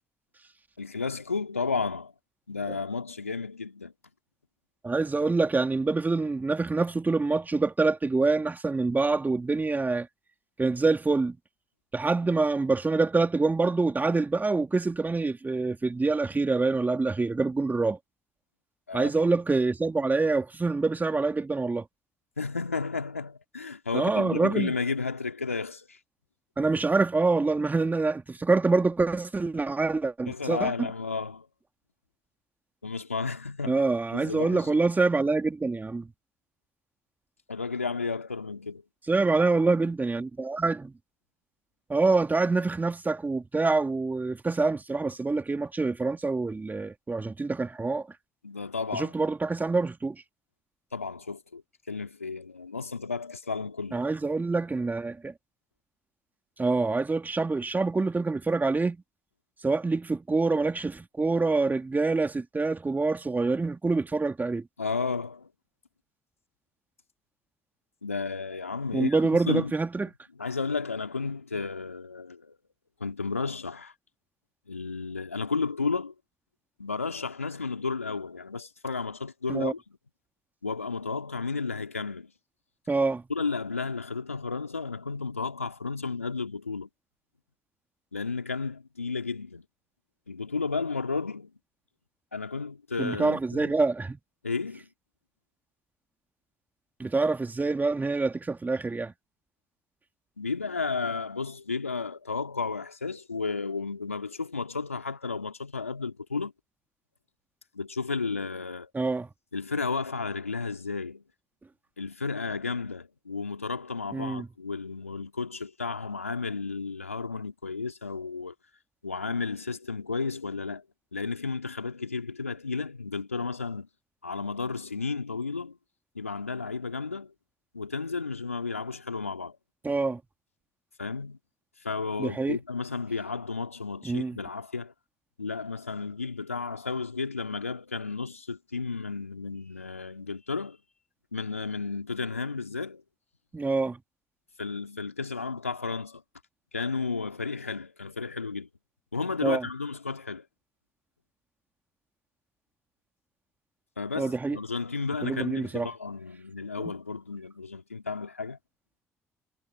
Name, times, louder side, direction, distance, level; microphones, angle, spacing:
voice 1, 0.8-2.1 2.5-3.9 18.9-19.1 22.4-26.0 30.3-31.5 32.8-33.8 34.1-34.7 37.5-38.8 48.4-49.1 50.9-51.6 51.9-54.0 64.8-65.5 68.0-69.7 70.4-72.6 73.0-73.9 74.7-76.1 76.8-79.8 80.6-82.3 83.3-86.9 88.1-89.6 90.3-91.5 92.3-93.7 94.4-94.9 100.4-106.5 107.7-108.9 109.5-111.2 112.0-118.5 119.0-120.8 121.1-123.9 124.2-125.8 126.1-127.3 127.7-129.6 131.0-131.4 131.8-134.9 135.4-140.8 141.3-143.0 144.6-146.2 146.7-148.7 149.1-150.4 154.0-158.6, left 4 dB, 90° left, 2.9 m, -33 dB
voice 2, 4.8-10.1 10.6-11.4 11.9-18.0 18.9-21.8 23.9-24.7 26.6-30.7 33.7-36.1 39.1-40.9 41.9-48.1 48.9-50.2 53.9-55.3 56.6-59.0 59.6-64.7 68.9-70.1 79.5-79.7 82.9-83.2 93.0-94.2 97.0-99.1 108.9-109.3 114.1-114.5 129.8-130.2 132.2-132.6 134.0-134.4 143.5-144.0 149.4-149.6 154.2-154.6 155.2-155.9 156.8-156.9, right 3 dB, 25° right, 3.2 m, -26 dB
figure-of-eight pair, 45°, 7 cm